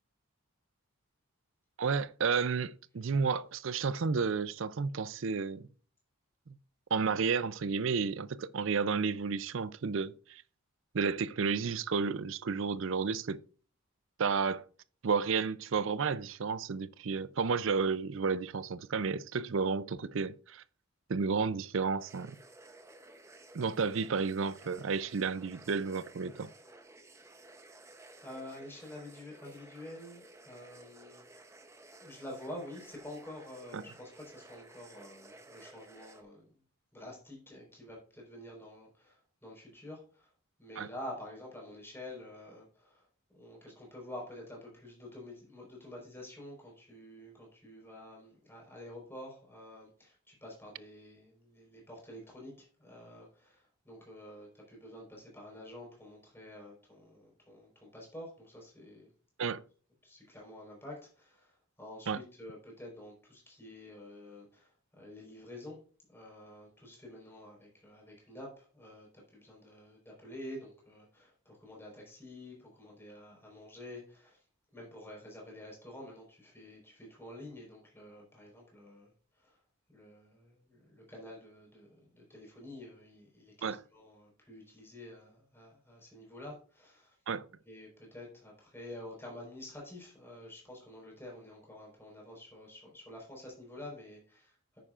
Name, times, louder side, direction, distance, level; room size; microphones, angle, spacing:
voice 1, 1.8-5.7 6.5-6.6 6.9-10.4 10.9-13.4 14.2-14.6 15.0-20.6 21.1-22.4 23.5-26.5 33.7-33.8 40.8-40.9 59.4-59.6 62.1-62.2 83.6-83.8 87.3-87.5, right 5 dB, 60° right, 0.5 m, -32 dB
sound 1, 22.0-36.2, right 2 dB, 15° right, 0.8 m, -55 dB
voice 2, 28.2-31.2 32.0-36.5 36.9-40.3 40.6-43.0 43.3-59.1 60.0-65.8 66.1-74.4 74.7-79.1 79.4-79.6 79.9-87.2 87.6-94.8, left 1 dB, 10° left, 4.4 m, -49 dB
10.0 x 9.2 x 2.5 m
head